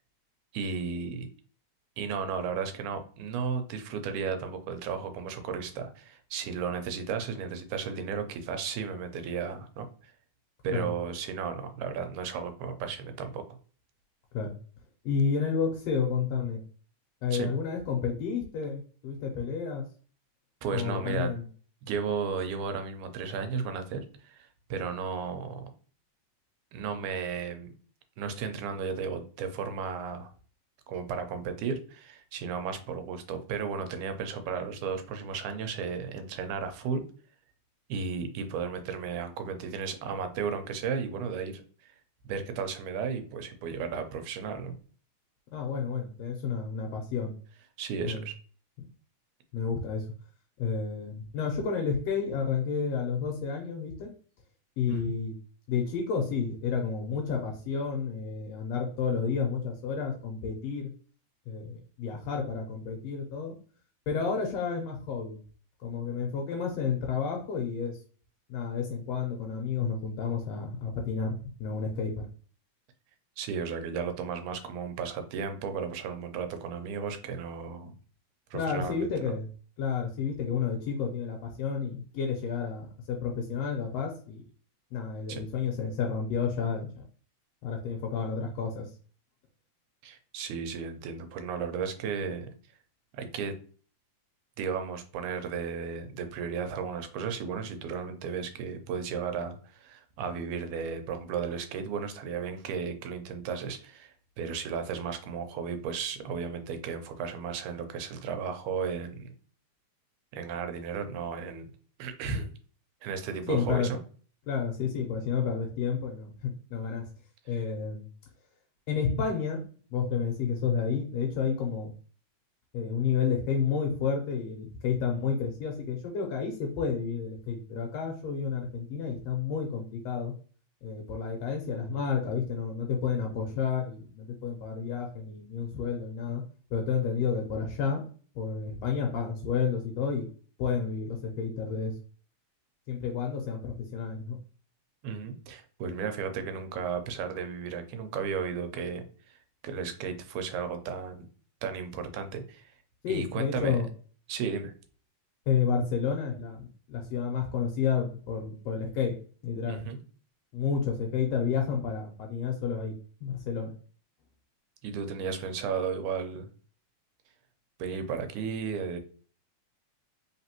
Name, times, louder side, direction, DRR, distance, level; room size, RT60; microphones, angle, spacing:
voice 1, 0.5-1.3 2.0-10.1 10.6-13.4 17.3-17.5 20.6-21.3 21.8-25.6 26.7-27.7 28.2-30.3 30.9-37.0 37.9-41.9 42.2-44.7 47.8-48.3 54.9-55.1 73.4-78.0 78.5-79.4 85.3-85.4 90.0-92.5 93.1-93.5 94.6-109.3 110.3-111.7 112.0-112.5 113.0-114.0 145.0-149.4 149.6-151.3 151.6-152.7 153.1-153.8 154.3-154.7 159.7-160.0 164.8-166.5 167.8-169.0, right 6 dB, 85° right, 7 dB, 2.1 m, -34 dB
voice 2, 15.0-16.6 17.2-19.8 20.7-21.5 45.5-47.3 48.0-48.2 49.5-50.1 50.6-54.1 54.8-55.3 55.7-60.9 61.5-63.5 64.1-65.4 65.8-68.0 68.5-72.3 78.5-79.5 79.8-84.4 84.9-87.0 87.6-88.9 113.5-113.9 114.5-117.1 117.5-118.1 118.9-119.6 119.9-121.9 122.7-130.3 130.8-136.4 136.7-138.0 138.3-140.3 140.6-141.9 142.9-144.4 153.0-153.9 155.5-159.2 159.4-159.8 160.5-162.9 163.2-163.7, left 6 dB, 75° left, 2 dB, 1.7 m, -30 dB
4.0 x 3.7 x 2.9 m, 0.41 s
omnidirectional pair, 3.5 m